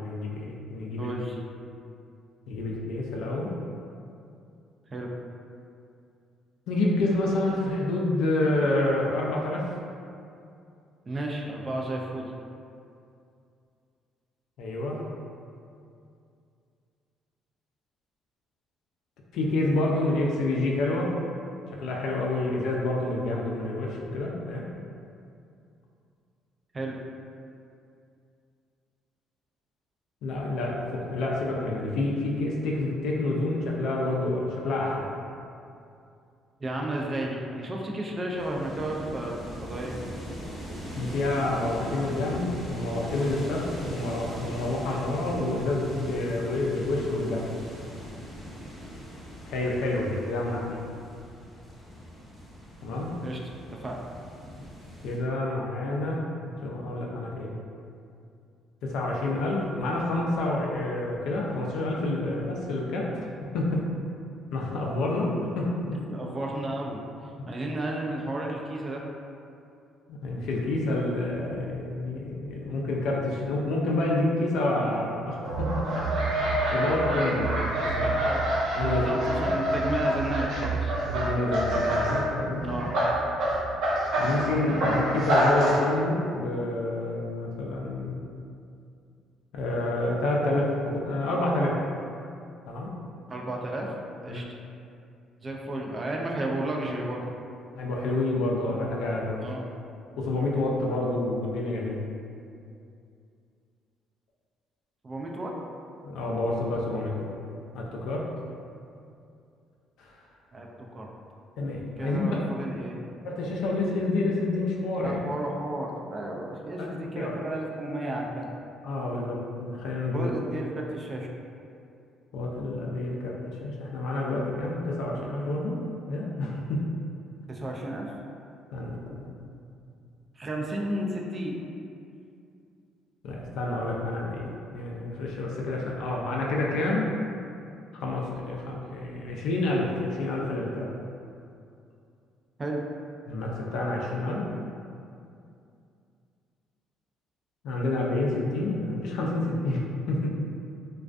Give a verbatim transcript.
نيجي قول. نجيب الكيس الأول. حلو. نجيب كيس مثلا في حدود أربعة آلاف. ماشي، أربعة زي الفل. أيوه. في كيس برضه من اكس بي جي حلوة، شكلها حلو أوي، الإزاز برضه من الجنب ومن الوش وكده، فاهم؟ حلو. لا لا فوق. لا سيبك منه، في في كيس تك تكنو زون شكلها برضه شكلها أحلى. دي عاملة ازاي دي؟ أنا شفت كيس ده شبه ما كده في الفضائية. فيها مروحتين من الجنب ومروحتين من الشمس ومروحة على النار وإزاز بالوش والجنب. حلو حلو كده معاك. تمام؟ قشطة، اتفقنا. كده معانا شوف هقول لك معانا كام. تسعة وعشرين ألف، معانا خمسة كده خمستاشر ألف بس الكات. احنا أفورنا. أفورنا أوي، عايزين نقلل من حوار الكيسة ده. مش الكيسة ممكن كارت، ممكن بقى نجيب كيسة بالظبط عشان التجميع زنقت خالص. ممكن كيسة مثلا تلات آلاف أربعة آلاف. تمام. أربعة آلاف قشطة زي الفل. علمك هيبقوا لاكجري برضه. هيبقوا حلوين برضه، حاجة وسبعمية واط برضه والدنيا جميلة. سبعمية واط؟ اه بوصل بقى سبعمية واط. هات كارت. هات كارت. تمام. كده فاضل ايه؟ كارت الشاشة والاس اس دي. الاس اس دي مش حوار يعني. حوار حوار الاس اس دي كده كده ألف ومية عندنا. اه بالظبط. خلينا فاضل قد ايه كارت الشاشة؟ فاضل قد ايه كارت الشاشة؟ احنا معانا دلوقتي كام؟ تسعة وعشرين ألف برضه؟ تسعة وعشرين ألف؟ خمسين ستين. لا استنى اقول لك معانا قد ايه. نفرش بس كده عشان اه معانا كده كام؟ عشرين ألف. عشرين ألف للبتاع. حلو. الماكس بتاعنا عشرين ألف. عندنا أربعين ستين، مفيش خمسين ستين.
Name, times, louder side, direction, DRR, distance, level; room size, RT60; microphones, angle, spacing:
voice 1, 0.0-1.1 2.5-3.5 6.7-9.7 14.6-15.0 19.3-21.1 21.7-24.7 30.2-35.1 41.0-47.5 49.5-50.8 52.8-53.1 55.0-56.2 56.6-57.5 58.8-63.3 63.5-63.8 64.5-66.0 67.3-67.4 70.1-76.0 76.7-78.1 78.7-79.5 81.1-82.8 84.2-88.2 89.5-91.8 92.7-92.9 94.3-94.5 95.5-95.6 97.7-99.4 100.2-102.0 106.0-107.3 107.7-108.2 110.0-110.1 111.6-112.4 113.2-115.2 116.8-116.9 117.2-117.4 118.8-120.3 122.3-123.3 123.6-125.8 126.1-126.8 128.7-129.2 133.2-137.1 137.9-140.9 143.3-144.5 147.6-149.8 150.1-150.3, left 2 dB, 75° left, -2 dB, 0.3 m, -28 dB
voice 2, 1.0-1.4 4.9-5.1 11.1-12.3 26.7-26.9 36.6-40.0 53.2-53.4 53.7-54.0 66.1-67.0 67.5-69.0 77.8-78.4 78.8-80.9 82.6-82.9 93.3-93.9 94.2-94.4 95.4-97.2 99.4-99.6 105.0-105.5 110.5-111.1 112.0-113.0 115.0-118.5 120.1-121.3 127.5-128.1 130.4-131.6 142.6-142.8, right 1 dB, 35° right, -1 dB, 0.3 m, -33 dB
sound 1, 38.4-55.2, equal, 5° right, 0.8 m, -40 dB
sound 2, 75.4-82.2 82.6-85.8, right 1 dB, 70° right, 0.6 m, -26 dB
2.4 x 2.2 x 2.3 m, 2.5 s
supercardioid pair, 75°, 0 cm